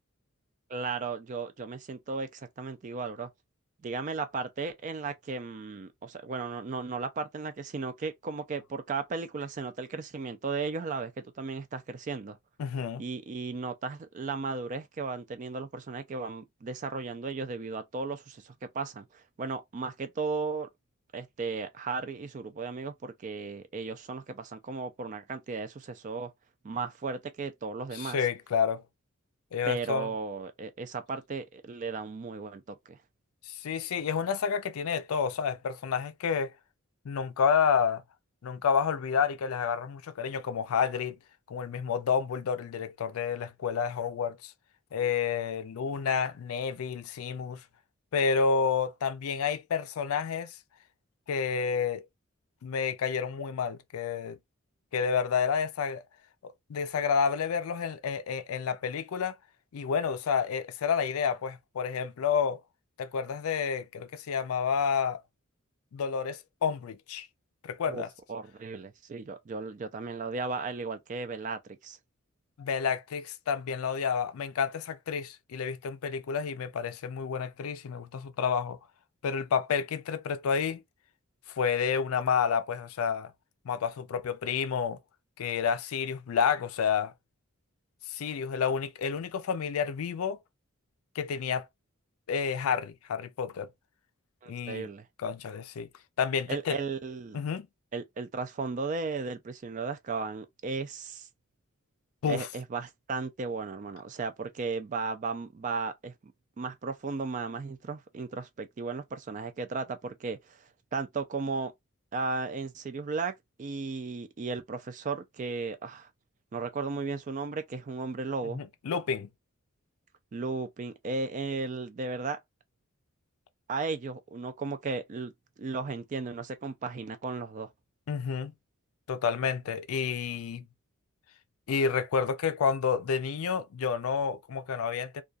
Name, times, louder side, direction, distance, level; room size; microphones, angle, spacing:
voice 1, 0.7-3.3 3.8-12.4 13.0-20.7 21.1-26.3 26.6-28.2 29.6-33.0 67.9-68.0 68.3-72.0 94.4-95.1 96.5-97.4 97.9-101.3 102.3-106.1 106.6-110.6 110.9-111.7 112.1-116.1 116.5-118.6 120.3-122.4 123.7-125.3 125.6-127.7, right 4 dB, 35° right, 0.3 m, -35 dB
voice 2, 12.6-13.0 27.9-28.8 29.5-30.1 33.5-36.5 37.1-38.0 38.4-41.2 41.5-44.5 44.9-47.6 48.1-50.6 51.3-52.0 52.6-54.4 54.9-56.0 56.4-59.3 59.7-62.6 63.0-65.2 65.9-67.3 67.6-68.1 72.6-78.8 79.2-80.8 81.6-83.3 83.7-85.0 85.4-87.1 88.1-90.4 91.2-91.7 92.3-93.7 94.5-94.9 95.2-95.9 96.2-96.8 97.3-97.7 102.2-102.5 118.5-119.3 128.1-128.5 129.1-130.7 131.7-135.2, left 6 dB, 80° left, 0.4 m, -29 dB
2.3 x 2.2 x 2.4 m
head